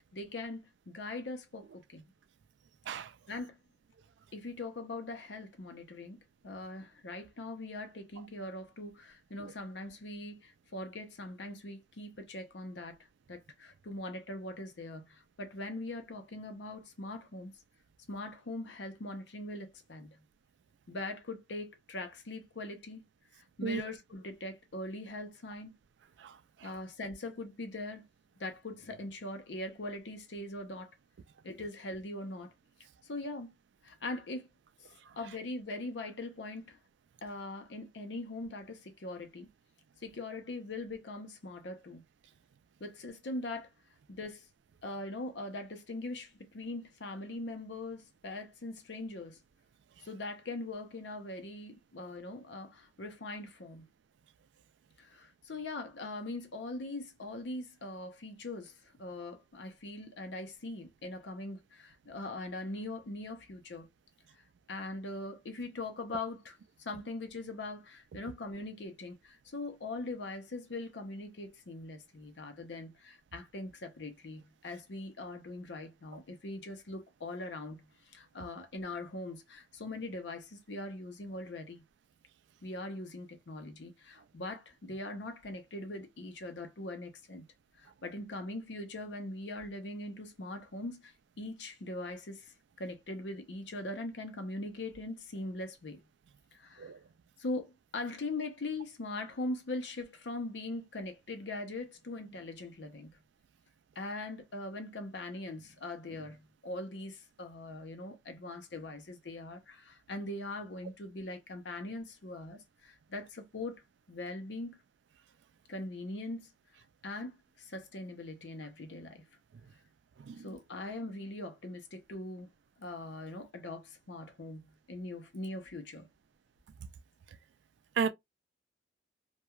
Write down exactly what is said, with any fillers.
They can guide us for cooking. And if we talk about the health monitoring, uh, right now we are taking care of to, you know, sometimes we forget, sometimes we keep a check on that, that to monitor what is there. But when we are talking about smart homes, smart home health monitoring will expand. Bed could take track sleep quality, mirrors could detect early health sign, uh, sensor could be there that could s- ensure air quality stays or not, it is healthy or not. So yeah, and if a very very vital point uh, in any home, that is security. Security will become smarter too, with system that this uh, you know uh, that distinguish between family members, pets and strangers, so that can work in a very uh, you know uh, refined form. So yeah, uh, means all these all these uh, features uh, I feel and I see in a coming uh, and a near near future. And uh, if we talk about something which is about, you know, communicating, so all devices will communicate seamlessly rather than acting separately as we are doing right now. If we just look all around uh, in our homes, so many devices we are using already, we are using technology, but they are not connected with each other to an extent. But in coming future, when we are living into smart homes, each device is connected with each other and can communicate in seamless way. So ultimately, smart homes will shift from being connected gadgets to intelligent living. And uh, when companions are there, all these uh, you know advanced devices they are, and they are going to be like companions to us that support well-being, convenience and sustainability in everyday life. So I am really optimistic to uh, you know adopt smart home in new near future.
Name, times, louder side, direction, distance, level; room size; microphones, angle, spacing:
voice 1, 0.0-2.0 3.3-3.6 4.3-13.0 13.3-17.5 18.1-20.2 20.9-23.0 23.3-25.8 26.6-28.1 28.4-30.9 31.4-32.5 33.0-33.5 33.8-34.5 35.2-36.8 37.2-39.5 40.0-42.0 42.8-43.7 44.2-44.5 44.8-49.4 50.0-53.9 55.0-63.9 64.7-81.8 82.6-87.5 87.8-96.0 96.5-96.9 97.4-103.2 104.0-113.8 114.1-114.8 115.7-116.5 117.0-119.3 120.4-122.5 122.8-126.1, left 2 dB, 70° left, 0.7 m, -41 dB
voice 2, 2.9-3.1 23.6-23.8 96.8-96.9 120.3-120.4 128.0-128.1, right 6 dB, 70° right, 0.3 m, -31 dB
2.3 x 2.3 x 2.9 m
head